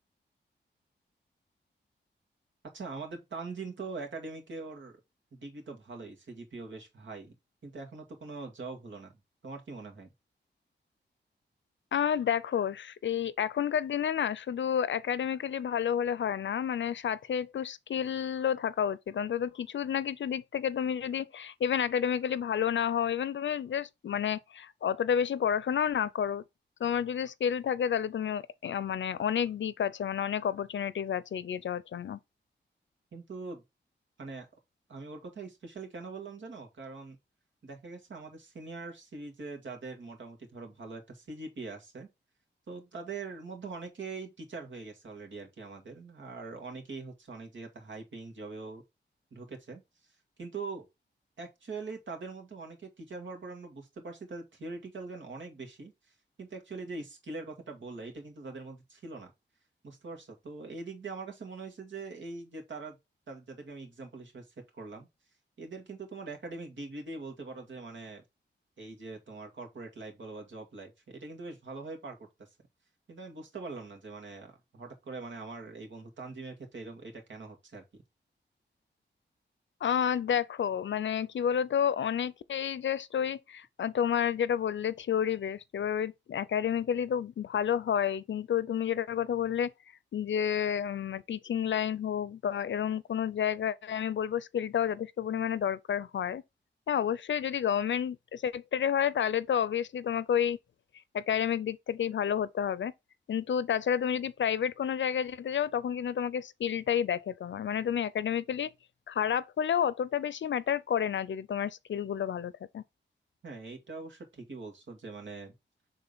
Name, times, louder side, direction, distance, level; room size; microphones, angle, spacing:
voice 1, 2.7-4.9 5.3-7.3 7.6-9.1 9.4-10.1 33.1-33.6 34.2-34.5 34.9-37.2 37.6-42.1 42.7-48.8 49.3-49.8 50.4-50.9 51.4-55.9 56.4-59.3 59.8-63.0 63.3-64.5 64.7-65.1 65.6-68.2 68.8-72.5 73.1-77.8 113.4-115.5, right 3 dB, 85° right, 2.2 m, -42 dB
voice 2, 11.9-26.4 26.8-32.2 79.8-89.7 90.1-96.4 96.9-100.6 101.1-102.9 103.3-108.7 109.1-112.8, left 8 dB, 80° left, 0.5 m, -30 dB
6.9 x 3.7 x 4.0 m
wide cardioid pair, 165°, 19 cm